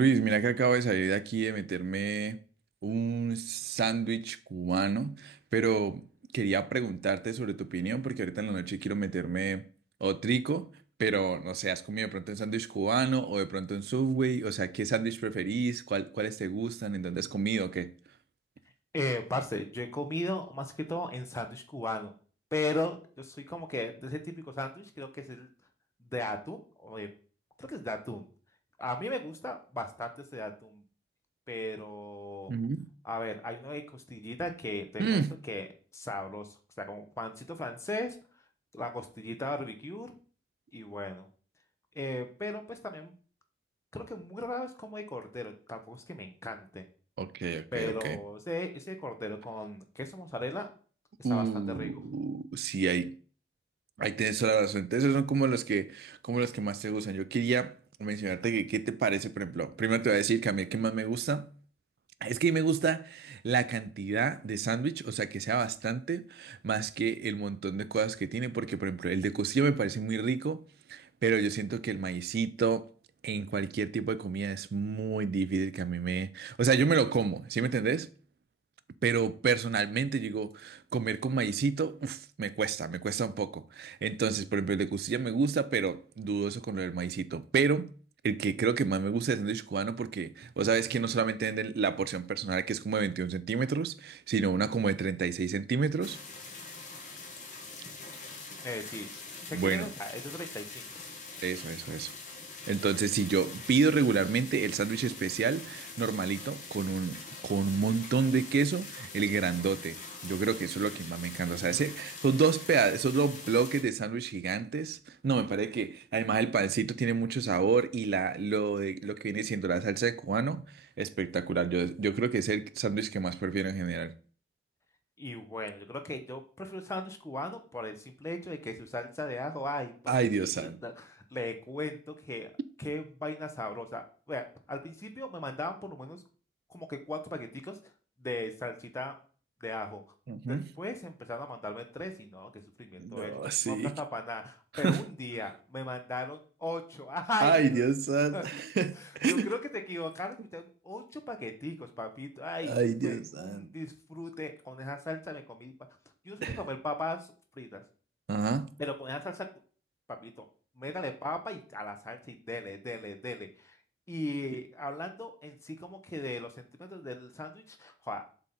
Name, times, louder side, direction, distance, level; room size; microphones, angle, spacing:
voice 1, 0.0-2.4 2.8-6.0 6.3-9.6 10.0-10.7 11.0-17.9 32.5-32.9 35.0-35.4 47.2-48.2 51.2-53.1 54.0-57.7 58.0-61.5 62.2-70.6 70.9-72.8 73.2-78.1 79.0-87.9 88.2-96.2 99.5-99.9 101.4-102.1 102.7-110.0 110.2-124.1 130.1-130.8 140.3-140.7 143.0-144.0 144.7-145.0 147.4-149.5 152.6-153.7 156.4-156.6 158.3-158.7, right 5 dB, 60° right, 0.3 m, -29 dB
voice 2, 18.9-22.1 22.5-25.5 26.0-27.1 27.6-28.3 28.8-30.8 31.5-32.5 33.0-35.7 35.9-38.2 38.7-40.1 40.7-41.3 41.9-43.1 43.9-46.8 47.7-50.7 51.2-51.9 98.6-99.1 99.5-101.1 125.2-132.5 132.8-136.2 136.7-137.8 138.2-139.2 139.6-140.0 140.5-142.5 142.8-147.8 148.3-148.4 149.0-152.8 153.0-155.7 156.2-157.8 158.8-159.5 160.2-160.5 160.8-163.8 164.1-168.2, left 1 dB, 15° left, 0.7 m, -38 dB
sound 1, 96.0-113.8, left 3 dB, 45° left, 1.4 m, -44 dB
7.1 x 3.9 x 4.2 m
head